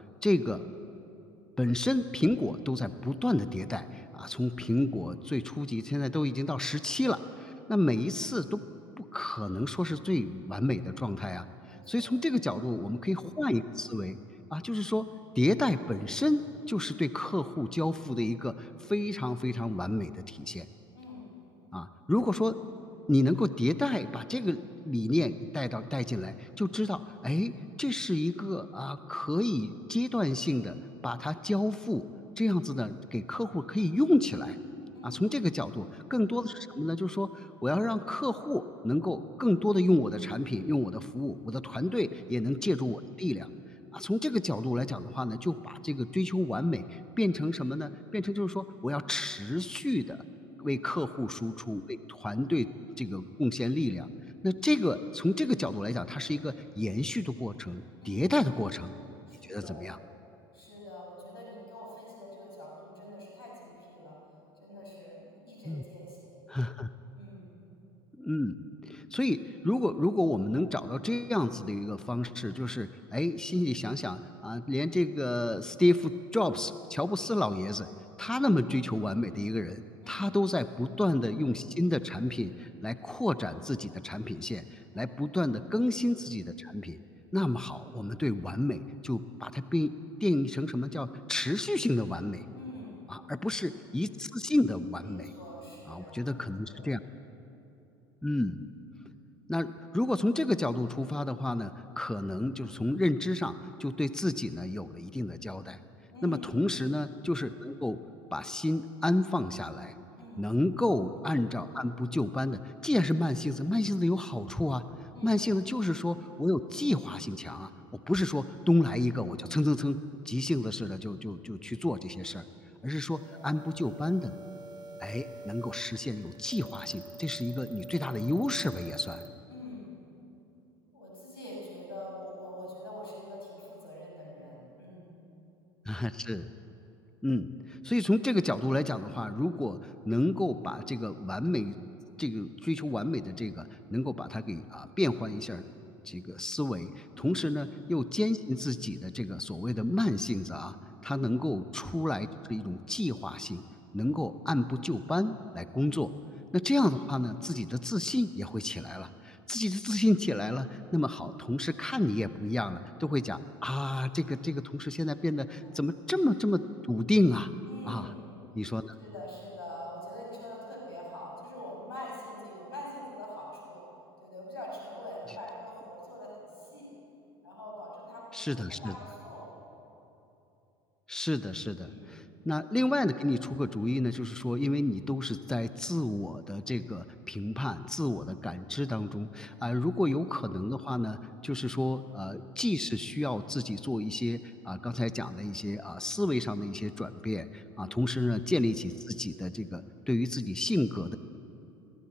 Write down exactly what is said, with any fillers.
这个本身苹果都在不断的迭代啊，从苹果最初级，现在都已经到十七了，那每一次都不可能说是最完美的状态啊。所以从这个角度，我们可以换一个思维啊，就是说迭代本身就是对客户交付的一个非常非常完美的体现啊。如果说你能够迭代，把这个理念带到带进来，就知道，哎，这是一个啊可以阶段性的把它交付，这样子呢给客户可以用起来啊。从这个角度，更多的是什么呢？就是说我要让客户能够更多的用我的产品，用我的服务，我的团队也能借助我的力量啊。从这个角度来讲的话呢，就把这个追求完美变成什么呢？变成就是说我要持续的为客户输出，为团队这个贡献力量。那这个从这个角度来讲，它是一个延续的过程，迭代的过程，你觉得怎么样？是的，我觉得你给我分析的这个角度真的是太精辟了，真的是一针嗯。见血。嗯。嗯，所以如果如果我们能找到这样子的一个方式，就是哎，心里想想啊，连这个 Steve Jobs 乔布斯老爷子，他那么追求完美的一个人，他都在不断的用新的产品来扩展自己的产品线，来不断的更新自己的产品。那么好，我们对完美就把它变定义成什么叫持续性的完美嗯。啊，而不是一次性的完美没错，啊，我是。觉得可能是这样。嗯，那如果从这个角度出发的话呢，可能就是从认知上就对自己呢有了一定的交代。那么嗯。同时呢，就是能够把心安放下来，嗯。能够按照按部就班的。既然是慢性子，慢性子有好处啊。慢性子就是说我有计划性强啊，我不是说东来一个我就蹭蹭蹭急性子似的就就就去做这些事儿，而是说按部就班的，哎，能够实现有计划性，这是一个你最大的优势吧，也算。嗯，我自己也觉得，我我我觉得我是一个挺负责任的人，嗯。是，嗯，所以从这个角度来讲的话，如果能够把这个完美，这个追求完美的这个，能够把它给啊变换一下儿这个思维，同时呢又坚信自己的这个所谓的慢性子啊，它能够出来是一种计划性，能够按部就班来工作。那这样的话呢，自己的自信也会起来了。自己的自信起来了，那么好，同事看你也不一样了，都会讲啊，这个这个同事现在变得怎么这么这么笃定啊啊，嗯，你说呢？是的，是的，我觉得你说的特别好，就是我们慢性子有慢性子的好处，对对，比较沉稳，你把这个活儿做得很细，然后保证它不会是的，出太是的。大的错误。是的，是的。那另外呢，给你出个主意呢，就是说，因为你都是在自我的这个评判、自我的感知当中啊、如果有可能的话呢，就是说，呃，既是需要自己做一些啊、刚才讲的一些啊、思维上的一些转变啊，同时呢，建立起自己的这个对于自己性格的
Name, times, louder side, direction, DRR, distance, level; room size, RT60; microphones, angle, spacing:
voice 1, 0.2-0.6 1.6-8.7 9.0-11.4 11.9-14.2 14.5-15.1 15.4-20.7 21.7-22.5 23.1-30.8 31.0-32.1 32.4-34.6 35.0-43.5 43.9-50.2 50.6-52.7 53.0-54.1 54.4-58.9 59.5-60.0 65.7-65.8 66.5-66.9 68.2-68.5 68.8-77.9 78.2-79.8 80.1-87.0 87.3-89.9 90.2-92.4 93.1-95.3 95.9-97.0 98.2-98.6 99.5-103.5 103.8-105.8 106.2-108.0 108.3-109.9 110.4-114.9 115.2-117.7 118.1-120.0 120.3-122.4 122.8-124.3 125.0-129.2 135.9-136.5 137.2-141.8 142.2-145.6 146.0-150.8 151.0-153.6 153.9-156.1 156.5-167.5 167.9-168.1 168.6-168.9 178.3-179.0 181.1-194.4 194.6-201.2, left 1 dB, 5° left, 12 dB, 0.8 m, -30 dB
voice 2, 11.6-12.1 20.9-21.3 34.9-35.3 41.7-42.0 50.6-50.8 58.0-58.3 59.3-59.8 60.5-64.2 64.6-66.6 67.2-67.5 78.2-78.4 80.0-80.3 84.9-85.1 92.5-93.0 94.5-94.6 94.9-96.9 106.1-106.4 110.2-110.5 115.1-115.4 123.1-123.5 129.5-129.9 130.9-135.1 147.1-147.4 154.0-154.1 165.5-165.8 167.6-168.3 169.0-173.8 174.2-176.9 177.4-179.5 181.8-182.1 189.4-189.7 191.5-191.8 197.7-198.0, left 1 dB, 90° left, -2 dB, 6.5 m, -45 dB
sound 1, 123.1-129.3, right 2 dB, 35° right, 1.8 m, -47 dB
21.5 x 17.0 x 8.4 m, 2.9 s
hypercardioid pair, 70°, 12 cm